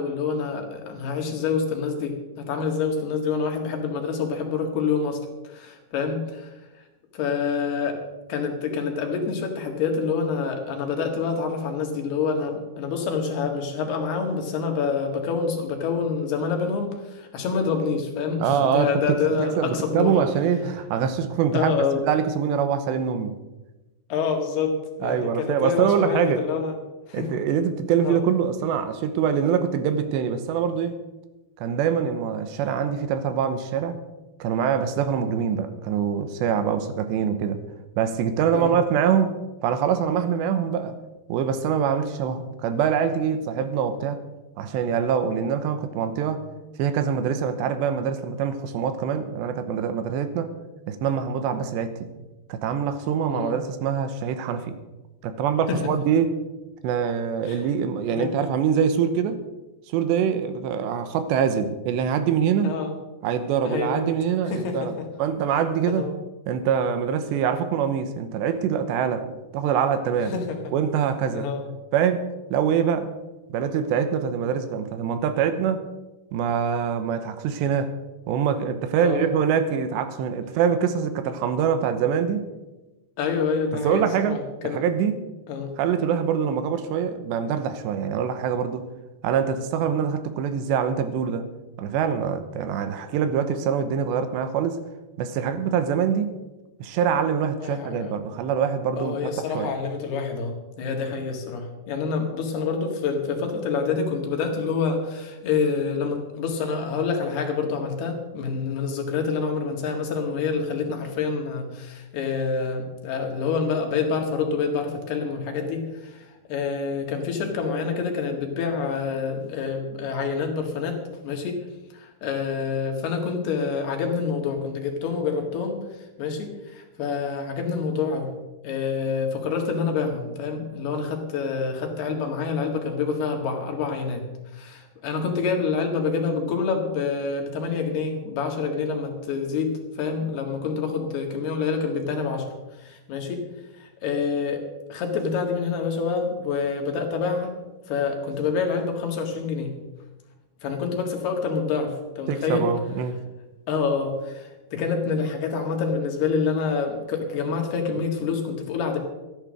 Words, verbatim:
اللي هو أنا أنا هاعيش إزاي وسط الناس دي، هاتعامل إزاي وسط الناس دي وأنا واحد باحب المدرسة وباحب أروح كل يوم أصلًا، فاهم؟ فكانت كانت قابلتني شوية تحديات، اللي هو أنا أنا بدأت بقى أتعرّف على الناس دي، اللي هو أنا أنا بُص أنا مش ه مش هابقى معاهم، بس أنا ب باكوّن ص باكوّن زمالة بينهم عشان ما يضربنيش، فاهم؟ آه، آه، ده أنت ده كنت ده بتكسب أقصى بتكسبهم طموحي. عشان إيه، هاغشّشكم في آه، امتحان بس بالله عليكِ آه. سيبوني أروّح سلام نومي. آه بالضبط، يعني أيوه أنا فاهم، كانت أصل هي أنا هاقول لك شوية كده اللي حاجة، هو أنا أنت اللي أنت بتتكلم فيه ده آه. كله أصل أنا عاشرته بقى لإن أنا كنت الجنب التاني، بس أنا برضه إيه، كان دايمًا الم الشارع عندي فيه تلاتة، أربعة من الشارع كانوا معايا، بس ده كانوا مجرمين بقى، كانوا ساعة بقى وسكاكين وكده، بس كنت أنا طبعًا واقف إمم. معاهم، فأنا خلاص أنا محمي معاهم بقى، وإيه بس أنا ما باعملش شبههم، كانت بقى العيال تيجي تصاحبنا وبتاع عشان يقلقوا، لإن أنا كمان كنت منطقة فيها كذا مدرسة، أنت عارف بقى المدارس لمّا تعمل خصومات كمان، يعني أنا كانت مدر مدرستنا اسمها محمود عباس العتي، كانت عاملة خصومة مع مدرسة إمم. اسمها الشهيد حنفي، كانت طبعًا بقى الخصومات دي إيه، إحنا اللي يعني أنت عارف عاملين زي سور كده، السور ده إيه خط عازل، اللي هيعدي من هنا آه، هيتضرب، واللي هيعدي من أيوه. هنا يتضرب، فأنت معدي كده آه. أنت مدرستي يعرفوك من القميص، أنت لعبتي لأ تعالَ تاخد العلقة التمام، وأنت هكذا، آه. فاهم؟ لو إيه بقى البنات بتاعتنا بتاعة المدارس بتاعة المنطقة بتاعتنا ما ما يتعاكسوش هناك، وهُم أنت فاهم يروحوا آه. هناك يتعاكسوا هنا، أنت فاهم القصص اللي كانت الحمضانة بتاعة زمان دي؟ أيوه، أيوه، دي بس أقول حقيقة لك حاجة، الصراحة الحاجات كان دي آه. خلّت الواحد برضه لمّا كبر شوية بقى مدردح شوية، يعني أقول لك حاجة برضه، أنا أنت تستغرب إن أنا دخلت الكلية دي إزاي على اللي أنت بتقوله ده، أنا فعلًا أنا أنا هاحكي لك دلوقتي في ثانوي الدنيا اتغيّرت معايا خالص، بس الحاجات بتاعة زمان دي الشارع علّم الواحد شوية حاجات برضه، آه. خلّى الواحد برضه آه، هي مفتّح الصراحة شوية. علّمت الواحد آه، هي دي حقيقة الصراحة، يعني أنا بُص أنا برضه في في فترة الإعدادي كنت بدأت اللي هو آآ، لمّا بُص أنا هاقول لك على حاجة برضه عملتها من من الذكريات اللي أنا عمري ما انساها مثلًا، وهي اللي خلّتني حرفيًا آآ، اللي هو بقى بقيت باعرف أرُد وبقيت باعرف أتكلم والحاجات دي، آآ، كان في شركة معيّنة كده كانت بتبيع آآ، عينات برفانات ماشي، آآ، فأنا كنت عجبني الموضوع، كنت جبتهم وجربتهم ماشي، فعجبني الموضوع أوي، آآ، فقررت إن أنا أبيعهم، فاهم؟ اللي هو أنا خدت خدت علبة معايا، العلبة كان بيبقى فيها أربع أربع عينات، أنا كنت جايب العلبة باجيبها بالجملة ب بتمانية جنيه، بعشرة جنيه لمّا تزيد، فاهم؟ لمّا كنت باخد كمية قليلة كان بيدّيها لي بعشرة ماشي، آآ، خدت البتاعة دي من هنا يا باشا بقى وبدأت أبيعها، فكنت بابيع العلبة بخمسة وعشرين جنيه، فأنا كنت باكسب فيها أكتر من الضعف، أنت تكسب متخيل؟ آه، إمم. آه، آه، دي كانت من الحاجات عامةً بالنسبة لي اللي أنا ك جمّعت فيها كمية فلوس، كنت في أولى إعدادي.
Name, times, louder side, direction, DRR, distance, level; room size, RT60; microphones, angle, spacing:
voice 1, 0.0-6.5 7.1-8.0 8.3-20.2 21.5-22.0 24.1-26.8 27.1-27.4 28.0-28.2 38.5-38.8 53.3-53.6 55.7-55.9 57.4-57.6 58.1-58.3 62.6-62.9 63.6-64.1 64.5-65.1 65.9-66.1 70.3-70.7 71.3-71.7 79.0-79.3 83.2-84.8 85.5-85.7 97.6-98.1 99.0-121.0 121.2-121.6 121.9-128.3 128.6-134.2 134.5-143.4 143.8-144.6 144.9-147.6 147.9-149.8 150.6-152.7 153.7-159.0, left 5 dB, 70° left, 3 dB, 3.6 m, -27 dB
voice 2, 18.4-18.9 19.4-23.4 25.0-26.4 27.1-31.0 31.6-34.0 34.4-37.7 38.0-41.0 41.3-44.2 44.6-46.4 46.8-50.5 50.9-52.1 52.5-54.8 55.2-56.3 56.8-59.4 59.9-62.8 63.2-66.0 66.5-70.4 70.7-71.5 71.9-72.3 72.5-73.1 73.5-75.9 76.3-77.9 78.3-82.5 83.8-84.4 84.7-85.2 85.8-88.9 89.2-91.5 91.8-94.8 95.2-96.4 96.8-99.7 152.3-153.2, right 7 dB, 85° right, 10 dB, 3.2 m, -24 dB
13.5 x 11.0 x 6.3 m, 1.1 s
omnidirectional pair, 4.9 m